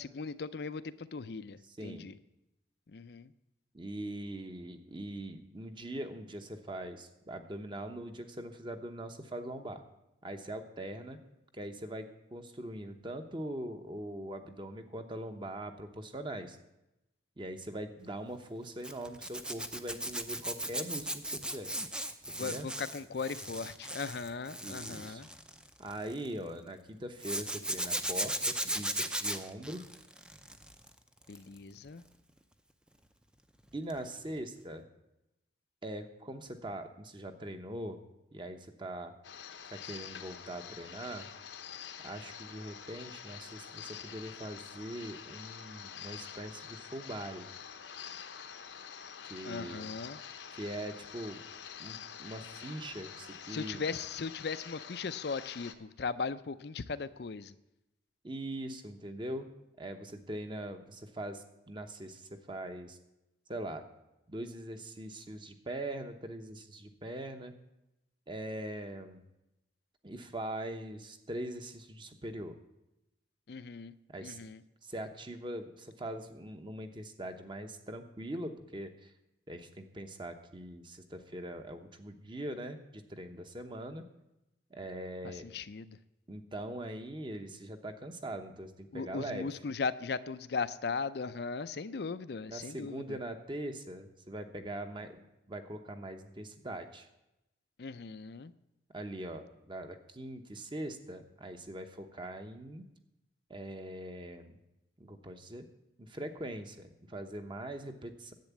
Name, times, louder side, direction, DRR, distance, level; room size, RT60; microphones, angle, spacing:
voice 1, 0.0-2.2 2.9-3.3 22.4-25.3 31.3-32.0 49.5-50.2 53.5-57.5 73.5-73.9 74.2-74.6 85.2-86.0 88.9-93.2 97.8-98.5, left 4 dB, 60° left, 14 dB, 0.5 m, -38 dB
voice 2, 1.6-2.1 3.7-9.8 10.2-11.2 11.5-16.6 17.4-21.7 22.3-22.7 24.6-25.2 25.8-29.8 33.7-34.9 35.8-38.0 38.3-39.1 39.7-41.3 42.0-47.5 49.3-50.0 50.5-51.4 51.8-53.8 58.2-59.5 59.8-63.0 63.5-63.9 64.3-67.5 68.3-69.2 70.0-72.6 74.1-74.4 74.8-79.1 79.5-82.8 83.1-84.0 84.7-85.5 86.3-89.5 92.5-95.2 95.5-97.1 98.9-102.8 103.5-104.6 105.0-105.6 106.0-108.3, right 1 dB, 25° right, 7 dB, 0.9 m, -42 dB
Zipper (clothing), 18.8-26.3 27.2-30.9 31.2-31.6 33.9-34.1 34.3-34.4, right 1 dB, 5° right, 0.5 m, -37 dB
sound 1, 39.2-55.7, left 8 dB, 80° left, 0.9 m, -47 dB
10.5 x 8.2 x 8.2 m, 0.91 s
head